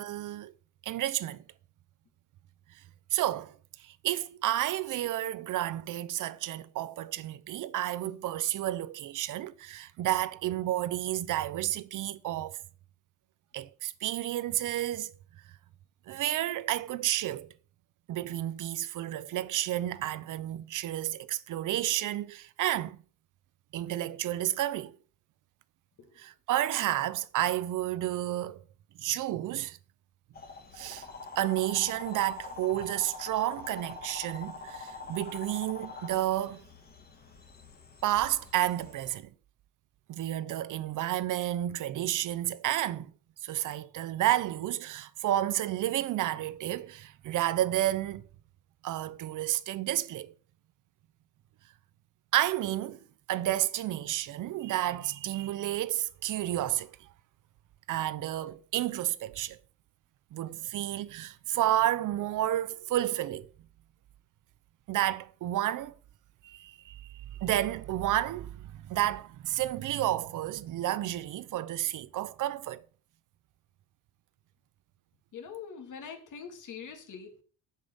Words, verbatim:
enrichment. So, if I were granted such an opportunity, I would pursue a location that embodies diversity of experiences, where I could shift between peaceful reflection, adventurous exploration, and intellectual discovery. Perhaps I would uh, choose a nation that holds a strong connection between the past and the present, where the environment, traditions, and societal values forms a living narrative rather than a touristic display. I mean, a destination that stimulates curiosity and uh, introspection would feel far more fulfilling that one than one that simply offers luxury for the sake of comfort. You know, when I think seriously,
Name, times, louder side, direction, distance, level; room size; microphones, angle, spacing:
voice 1, 0.1-0.5 0.8-1.4 3.1-3.5 3.8-12.6 13.5-15.1 16.1-17.5 18.1-23.0 23.7-25.0 26.2-28.6 29.0-29.8 30.7-31.1 31.4-36.7 38.0-39.3 40.1-43.1 43.4-48.2 48.8-50.3 52.3-57.1 57.9-59.6 60.3-63.5 64.9-65.9 66.4-67.0 67.4-72.8, right 13 dB, 55° right, 0.7 m, -31 dB
sound 1, 30.3-39.1, left 4 dB, 25° left, 1.7 m, -45 dB
voice 2, 75.3-77.4, left 6 dB, 50° left, 2.5 m, -44 dB
7.5 x 7.3 x 5.4 m
cardioid pair, 135°, 38 cm